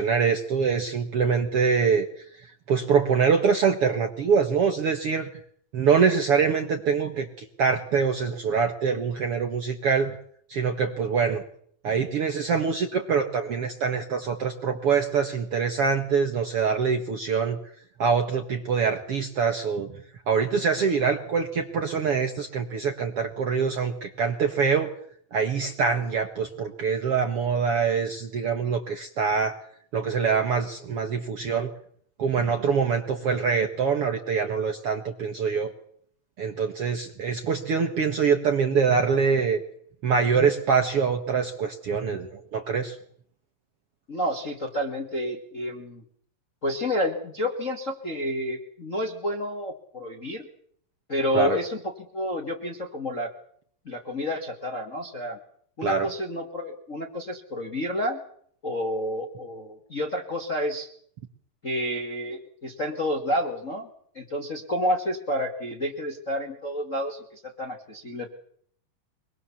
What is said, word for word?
esto es simplemente, pues, proponer otras alternativas, ¿no? Es decir, no necesariamente tengo que quitarte o censurarte algún género musical, sino que, pues, bueno, ahí tienes esa música, pero también están estas otras propuestas interesantes, no sé, darle difusión a otro tipo de artistas. O ahorita se hace viral cualquier persona de estas que empiece a cantar corridos, aunque cante feo, ahí están ya, pues porque es la moda, es, digamos, lo que está, lo que se le da más, más difusión, como en otro momento fue el reggaetón, ahorita ya no lo es tanto, pienso yo. Entonces, es cuestión, pienso yo, también de darle mayor espacio a otras cuestiones, ¿no? ¿No crees? No, sí, totalmente. Em, pues sí, mira, yo pienso que no es bueno prohibir, pero Claro, es un poquito, yo pienso como la, la comida chatarra, ¿no? O sea, una claro, cosa es, no, pro- una cosa es prohibirla o, o- y otra cosa es que está en todos lados, ¿no? Entonces, ¿cómo haces para que deje de estar en todos lados y que sea tan accesible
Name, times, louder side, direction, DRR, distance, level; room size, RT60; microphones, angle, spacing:
voice 1, 0.0-2.1 2.4-5.3 5.7-10.2 10.5-11.4 11.8-17.6 18.0-19.9 20.3-24.9 25.3-29.6 29.9-31.7 32.2-35.7 36.4-39.6 40.0-43.0 51.3-51.6 55.8-56.1, right 6 dB, 55° right, 5 dB, 1.7 m, -24 dB
voice 2, 44.1-46.0 46.6-50.5 51.1-53.3 53.8-55.4 55.8-58.2 58.6-60.9 61.6-63.9 64.1-68.3, equal, 35° left, 2 dB, 1.3 m, -30 dB
25.0 x 20.5 x 7.1 m, 0.63 s
omnidirectional pair, 4.3 m